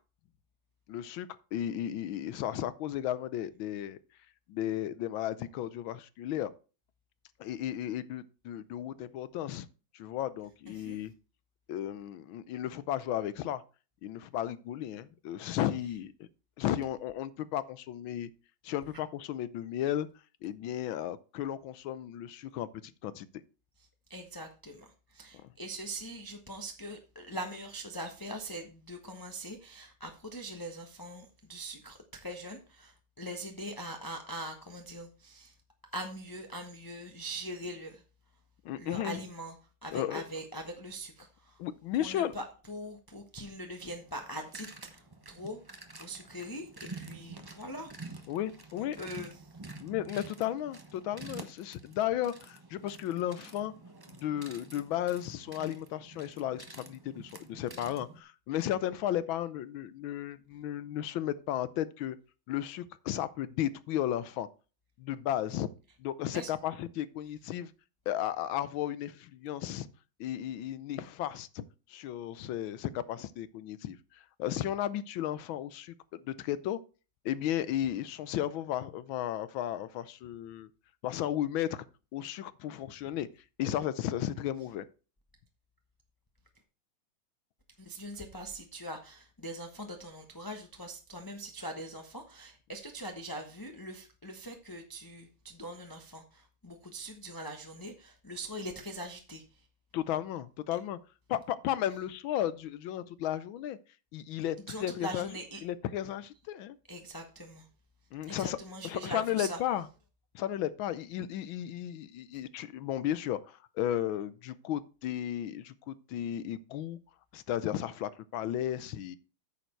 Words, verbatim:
Le sucre, et, et- et ça, ça cause également des, des, des- des maladies cardiovasculaires et, et- et- et de, de, de haute importance, tu vois. Donc, Mhm. et, euh, il ne faut pas jouer avec cela. Il ne faut pas rigoler, hein. Euh, Si, si on, on- on ne peut pas consommer, si on ne peut pas consommer de miel, eh bien, euh, que l'on consomme le sucre en petite quantité. Exactement. Et ceci, je pense que la meilleure chose à faire, c'est de commencer à protéger les enfants du sucre très jeunes, les aider à, à, à, comment dire, à mieux, à mieux gérer le, leur Mhm. aliment avec, Euh, avec, avec le sucre oui, bien pour ne sûr. pas, pour, pour qu'ils ne deviennent pas addicts trop aux sucreries. Et puis, voilà, Oui, on oui. peut, Mais, mais totalement, totalement. C'est- c'est- D'ailleurs, je pense que l'enfant, de, de base, son alimentation est sur la responsabilité de, son- de ses parents. Mais certaines fois, les parents ne, ne, ne, ne, ne se mettent pas en tête que le sucre, ça peut détruire l'enfant de base. Donc, ses est-ce, capacités cognitives euh, à, à avoir une influence et, et- et néfaste sur ses, ses capacités cognitives. Euh, si on habitue l'enfant au sucre de très tôt, eh bien, et son cerveau va, va, va, va se, va s'en remettre au sucre pour fonctionner. Et ça, c'est ça, c'est très mauvais. je ne sais pas si tu as des enfants dans ton entourage ou toi, toi-même si tu as des enfants. Est-ce que tu as déjà vu le, le fait que tu, tu donnes un enfant beaucoup de sucre durant la journée, le soir il est très agité. Totalement, totalement. Pas, pas, pas même le soir, du- durant toute la journée. Il, il est Durant très, toute la très agi- journée, il il- est très agité, hein. exactement. Mm, Ça, ça, Exactement, j'ai ça, déjà ça ne vu l'aide ça. pas. Ça ne l'aide pas. Il, il, il- il- il- il- tu- bon, bien sûr, euh, du côté, du côté goût, c'est-à-dire ça flatte le palais, c'est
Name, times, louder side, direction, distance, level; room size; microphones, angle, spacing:
voice 1, 0.9-4.0 4.5-6.5 7.4-9.7 9.9-11.1 11.7-13.6 14.0-16.1 16.6-18.3 18.6-20.1 20.4-23.3 38.6-39.2 39.9-40.2 41.6-42.3 47.1-47.2 48.3-49.1 49.8-53.7 54.1-62.2 62.5-64.5 65.0-65.7 66.0-67.7 68.1-69.9 70.2-76.8 77.2-80.7 81.0-81.9 82.1-83.3 83.6-84.9 99.9-101.0 101.3-103.8 104.1-105.3 105.6-106.8 108.1-108.6 108.8-109.9 110.3-117.0 117.3-119.2, left 11 dB, 75° left, 1.4 m, -34 dB
voice 2, 10.7-11.0 24.1-35.5 35.9-38.0 38.8-39.6 39.8-41.6 42.0-45.6 46.0-48.2 48.8-49.4 66.3-66.5 87.8-99.4 104.7-105.6 106.9-107.7 108.3-109.6, right 1 dB, 15° left, 0.9 m, -42 dB
sound 1, 43.9-58.2, right 3 dB, 20° right, 0.6 m, -49 dB
9.2 x 6.8 x 4.5 m
omnidirectional pair, 2.3 m